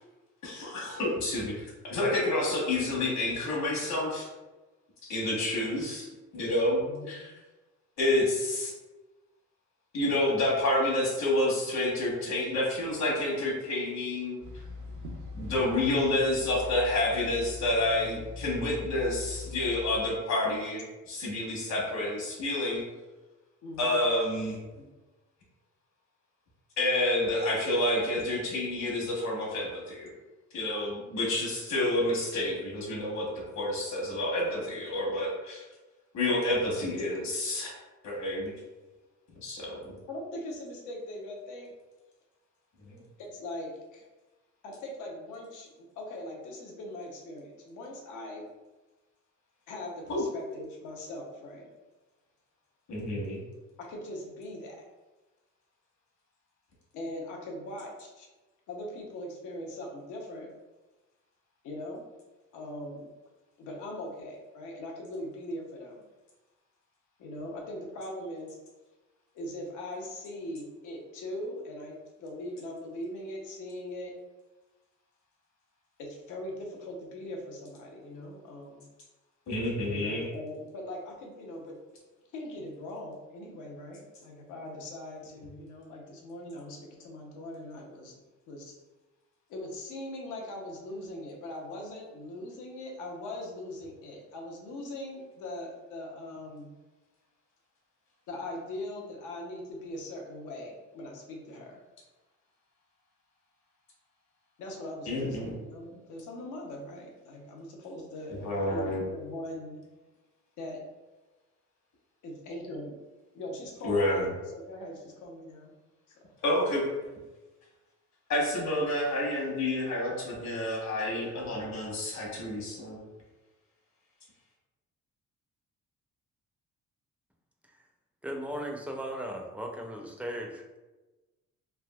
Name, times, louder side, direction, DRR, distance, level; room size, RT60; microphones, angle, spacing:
voice 1, 0.4-4.3 5.0-6.1 6.3-6.8 7.1-7.3 8.0-8.7 9.9-14.4 15.3-22.8 23.8-24.6 26.8-30.1 30.5-33.3 33.5-35.7 36.1-37.7 38.0-38.5 39.4-39.9 42.9-43.0 50.1-50.2 52.9-53.4 79.5-80.2 105.1-105.5 108.4-109.0 113.8-114.3 116.4-116.8 118.3-123.0, left 1 dB, 65° left, -3 dB, 1.2 m, -29 dB
voice 2, 6.8-7.2 23.6-24.0 24.8-24.9 40.1-41.7 43.2-44.1 44.6-48.5 49.7-51.7 53.8-54.8 56.9-58.3 58.7-60.5 61.6-62.0 62.5-63.1 63.6-66.0 67.2-68.6 69.3-74.1 76.0-78.9 79.9-81.8 82.3-88.2 88.5-88.8 89.5-96.7 98.3-101.8 104.6-109.8 110.6-110.8 112.2-113.0 113.3-115.7 116.1-116.2, left 1 dB, 85° left, -1 dB, 0.8 m, -41 dB
sound 1, 14.4-20.0, left 3 dB, 75° right, 0.8 m, -41 dB
voice 3, 128.2-130.6, equal, 5° right, 1 dB, 0.4 m, -37 dB
3.4 x 2.5 x 2.3 m, 1.1 s
cardioid pair, 90°, 30 cm